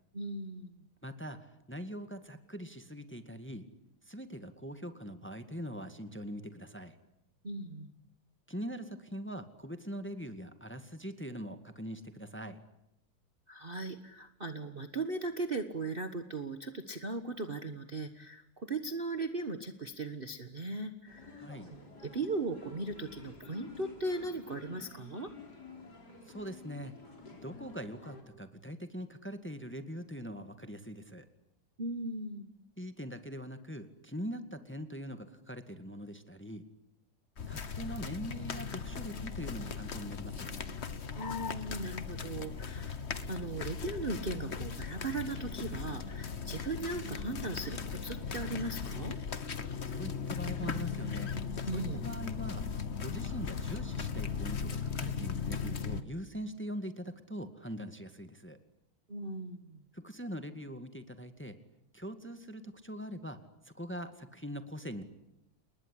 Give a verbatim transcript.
うん。また、内容がざっくりしすぎていたり、すべてが高評価の場合というのは慎重に見てください。うん。気になる作品は個別のレビューやあらすじというのも確認してください。はい。あの、まとめだけでこう選ぶとちょっと違うことがあるので、個別のレビューもチェックしてるんですよね。はい。レビューをこう見るときのポイントって何かありますか？そうですね。どこが良かったか具体的に書かれているレビューというのは分かりやすいです。うん。いい点だけではなく、気になった点というのが書かれているものでしたり、書き手の年齢や読書歴というのも参考になります。ああ、なるほど。あの、レビューの意見がこうバラバラなときは、自分に合うか判断するコツってありますか？そういった場合もありますよね。そういった場合うん。は、ご自身が重視しているポイントが書かれているレビューを優先して読んでいただくと判断しやすいです。うん。複数のレビューを見ていただいて、共通する特徴があれば、そこが作品の個性に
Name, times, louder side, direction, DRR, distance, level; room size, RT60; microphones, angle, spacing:
voice 1, 0.1-0.9 7.4-7.9 13.5-21.8 22.0-25.3 31.8-32.5 41.2-49.2 51.7-52.1 59.1-59.8, right 2 dB, 30° right, 7 dB, 1.4 m, -38 dB
voice 2, 1.0-3.7 4.1-7.0 8.5-12.6 21.4-21.7 26.3-27.0 27.4-31.3 32.8-36.7 37.5-40.6 49.9-51.3 51.7-52.7 53.0-58.6 59.9-61.6 61.9-63.4 63.7-65.0, equal, 5° left, 8 dB, 1.7 m, -42 dB
sound 1, 21.1-28.2, left 4 dB, 55° left, 4.9 m, -51 dB
sound 2, 37.4-56.0, left 6 dB, 40° left, 1.3 m, -38 dB
30.0 x 20.0 x 10.0 m, 0.86 s
omnidirectional pair, 2.1 m